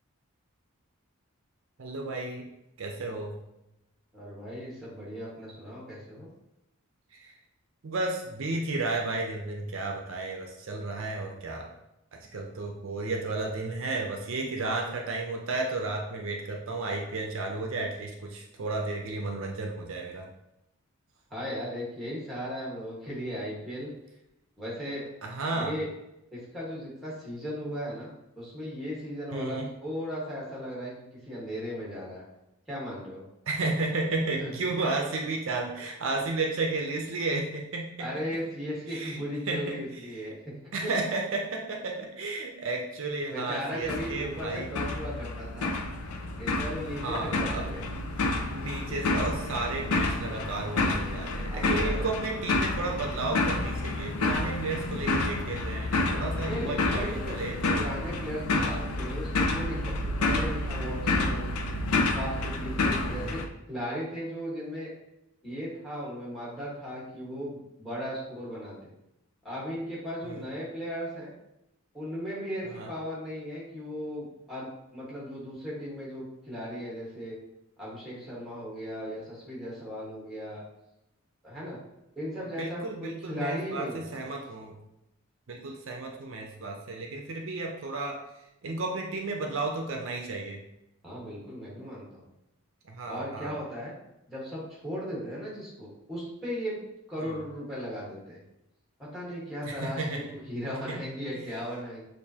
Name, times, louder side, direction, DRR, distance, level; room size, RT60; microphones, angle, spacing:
voice 1, 1.8-2.5 2.8-3.4 7.1-7.3 7.8-11.7 12.1-20.3 25.2-25.8 29.3-29.7 33.5-38.1 38.9-39.2 39.5-39.8 40.2-40.3 40.7-44.7 46.5-46.7 47.0-47.7 48.2-57.8 58.6-58.8 63.0-63.3 70.2-70.5 72.8-72.9 82.6-84.7 85.5-88.2 88.6-90.6 92.8-93.6 97.2-97.4 99.6-100.2 100.9-101.0 101.4-101.5, right 3 dB, 60° right, 1 dB, 0.5 m, -33 dB
voice 2, 4.1-6.3 21.3-23.9 24.6-25.1 25.5-25.9 26.3-28.1 28.3-32.2 32.7-33.2 34.3-34.6 38.0-40.3 40.8-40.9 43.3-45.7 46.4-47.9 51.5-52.3 56.5-61.5 62.1-63.4 63.7-64.9 65.4-68.9 69.4-71.3 71.9-77.3 77.8-80.6 81.4-81.8 82.1-84.3 91.0-92.3 93.1-93.9 94.3-96.8 97.1-98.4 99.0-102.0, equal, ahead, -6 dB, 1.4 m, -37 dB
sound 1, 43.8-63.4, left 2 dB, 90° left, 0.5 m, -29 dB
6.7 x 2.6 x 2.8 m, 0.88 s
head